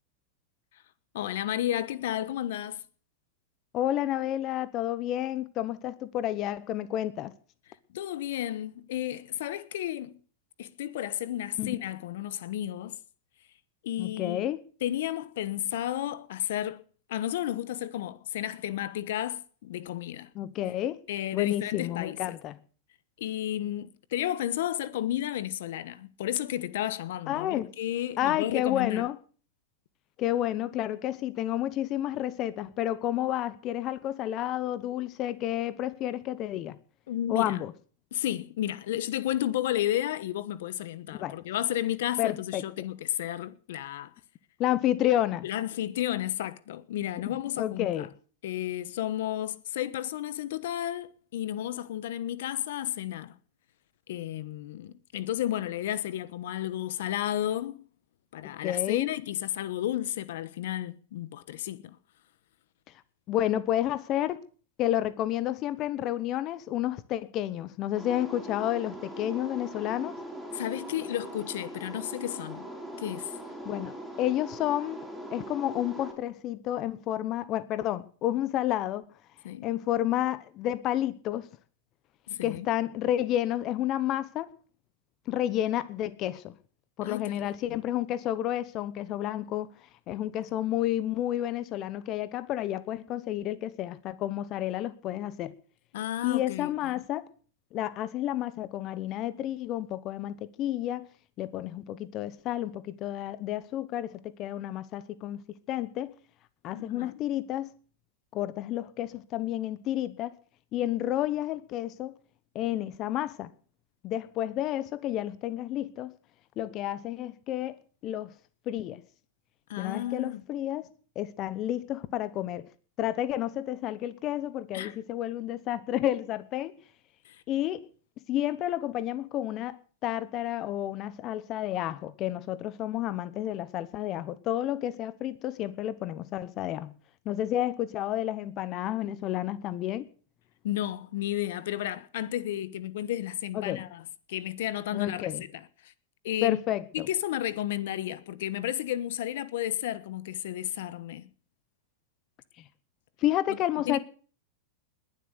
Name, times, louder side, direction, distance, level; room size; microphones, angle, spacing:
voice 1, 1.1-2.8 7.9-10.2 10.6-13.0 13.8-14.4 14.8-16.8 17.1-20.3 21.1-22.4 23.2-29.1 37.1-37.6 38.1-44.1 45.4-48.1 48.4-53.4 54.1-57.9 58.3-62.0 70.5-72.7 73.0-73.4 79.4-79.7 82.3-82.7 87.0-87.8 95.9-97.0 106.7-107.2 119.7-120.4 124.7-125.0 127.2-127.4 140.6-145.9 146.2-146.6 146.9-151.3 153.5-153.6 153.8-154.0, left 12 dB, 70° left, 1.1 m, -32 dB
voice 2, 3.7-7.3 11.6-11.7 14.0-14.6 20.3-21.0 21.3-22.6 27.3-27.7 28.2-29.2 30.2-36.8 37.3-37.7 41.1-41.4 42.2-42.6 44.6-45.5 47.2-48.1 58.6-59.1 63.3-64.4 64.8-70.1 73.6-79.0 79.6-81.5 82.4-84.5 85.3-86.6 87.0-89.7 90.1-95.5 96.2-97.3 97.7-101.1 101.4-105.4 105.7-106.1 106.6-107.7 108.3-110.3 110.7-112.1 112.5-113.5 114.0-116.1 116.6-117.8 118.0-118.3 118.7-119.0 119.8-120.9 121.2-122.7 123.0-126.7 127.5-127.8 128.3-136.9 137.2-140.0 143.5-143.8 144.9-145.4 146.4-147.1 153.2-154.0, left 13 dB, 35° left, 1.0 m, -30 dB
sound 1, 68.0-76.1, right 1 dB, 5° right, 4.6 m, -41 dB
20.5 x 7.7 x 8.1 m
hypercardioid pair, 130°, 0 cm